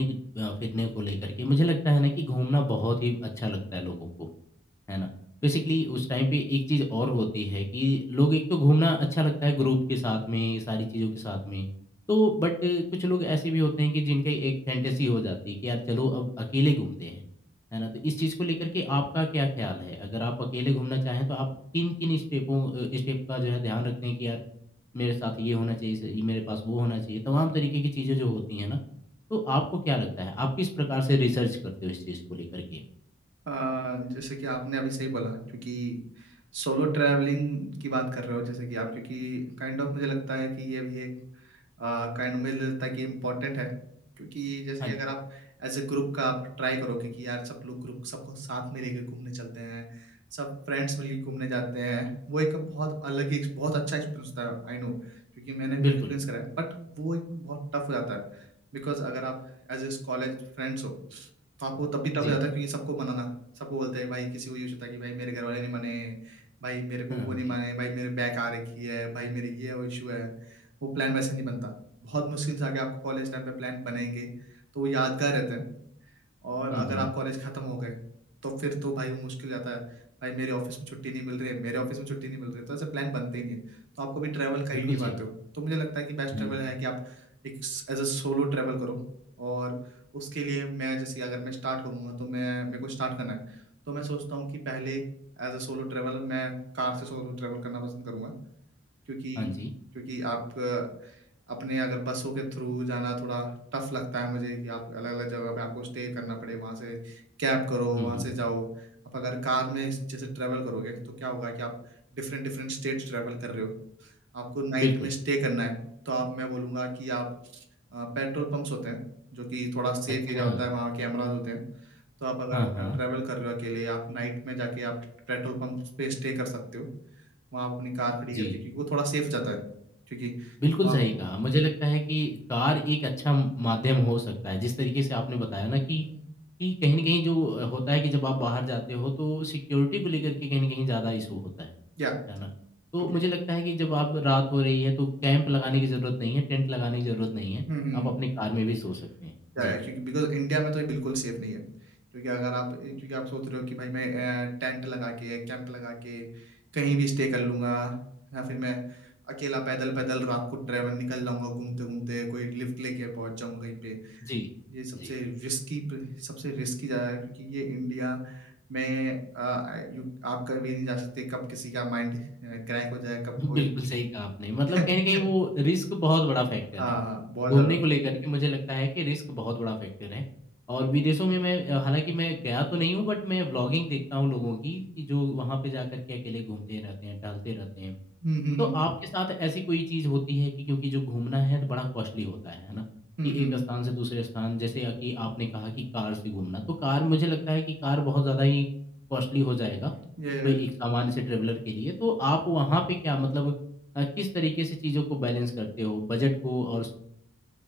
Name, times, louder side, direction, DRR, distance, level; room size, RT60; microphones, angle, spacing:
voice 1, 0.0-4.3 4.9-5.1 5.4-11.7 12.1-17.2 17.7-21.5 21.7-24.4 24.9-28.8 29.3-32.8 44.8-44.9 55.8-56.1 62.2-62.4 67.1-67.6 76.7-77.1 84.7-85.1 86.3-86.5 99.4-99.7 107.9-108.3 114.8-115.1 120.3-120.6 122.5-123.0 128.3-128.6 130.6-136.0 136.6-141.7 142.3-142.5 142.9-147.6 147.9-149.3 149.6-149.7 164.2-164.5 164.9-165.1 173.4-176.8 177.5-180.2 180.7-187.9 188.6-192.8 193.2-198.7 199.1-199.9 200.4-203.5 203.9-206.9, left 1 dB, 15° left, 3 dB, 0.4 m, -27 dB
voice 2, 33.5-41.1 41.5-43.7 44.2-50.1 50.4-54.9 55.5-58.2 58.7-59.4 59.7-61.3 61.6-63.3 63.6-71.7 72.0-74.3 74.7-75.6 76.4-78.0 78.4-79.8 80.2-83.6 84.0-85.3 85.5-87.1 87.6-89.0 89.4-89.8 90.1-93.6 93.9-95.0 95.4-98.3 99.1-99.5 99.9-100.9 101.5-108.9 109.1-111.7 112.1-113.7 114.3-115.7 116.1-117.3 117.9-119.0 119.3-121.6 122.2-124.9 125.3-126.9 127.5-129.6 130.1-130.6 130.8-131.0 136.0-136.2 142.0-142.2 143.0-143.1 147.7-148.2 149.5-151.6 152.1-156.3 156.7-157.9 158.3-159.0 159.3-164.2 164.7-173.7 174.7-174.9 176.8-177.7 188.2-188.8 193.2-193.6 200.2-200.6, right 2 dB, 60° right, 3 dB, 0.7 m, -31 dB
3.7 x 2.4 x 3.1 m, 0.68 s
head